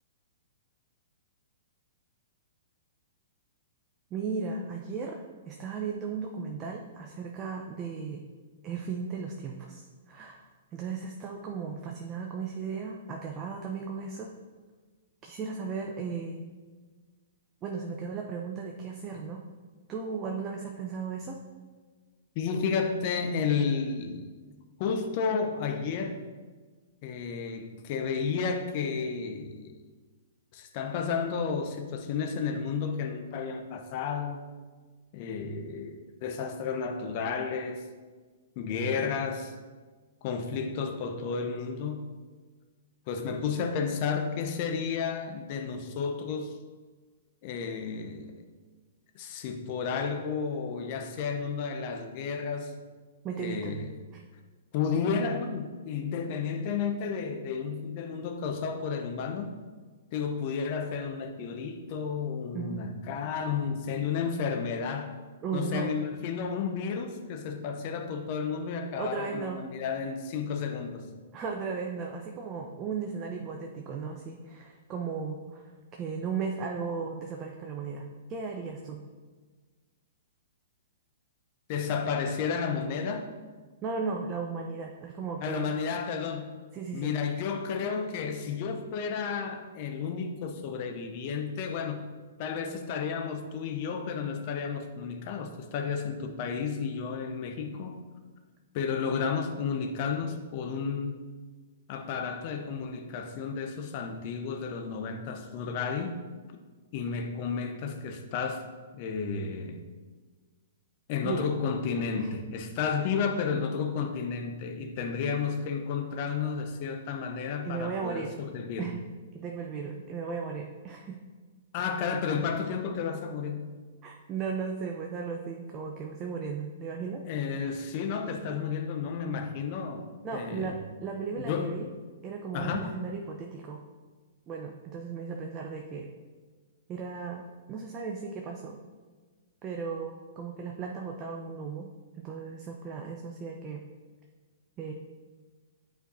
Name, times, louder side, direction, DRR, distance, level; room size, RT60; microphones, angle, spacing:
voice 1, 4.1-8.2 8.6-10.4 10.7-14.4 15.2-16.4 17.6-19.4 19.9-21.4 53.2-53.8 54.1-54.2 62.5-62.9 65.4-65.9 69.0-69.6 71.3-75.7 76.0-79.0 83.8-85.7 86.7-87.1 111.2-111.5 112.2-112.3 117.6-118.3 118.8-119.0 119.3-121.2 124.0-127.2 130.2-131.9 132.2-133.8 134.5-136.1 136.9-138.8 139.6-141.9 142.2-143.9 144.8-144.9, right 5 dB, 30° right, 2 dB, 0.5 m, -36 dB
voice 2, 22.3-24.3 24.8-26.2 27.0-29.7 30.5-34.4 35.1-37.8 38.6-39.5 40.2-42.1 43.1-46.6 47.4-48.4 49.1-52.8 53.3-53.9 54.7-59.5 60.1-65.2 65.5-71.0 81.7-83.3 85.4-86.6 86.9-92.1 92.4-98.0 98.7-101.2 101.9-106.2 106.9-108.7 109.0-109.9 111.1-118.9 121.7-123.7 127.2-130.8 131.3-131.8 132.5-133.0, left 6 dB, 45° left, 5 dB, 0.7 m, -32 dB
8.9 x 4.5 x 2.7 m, 1.4 s
figure-of-eight pair, 115°, 0 cm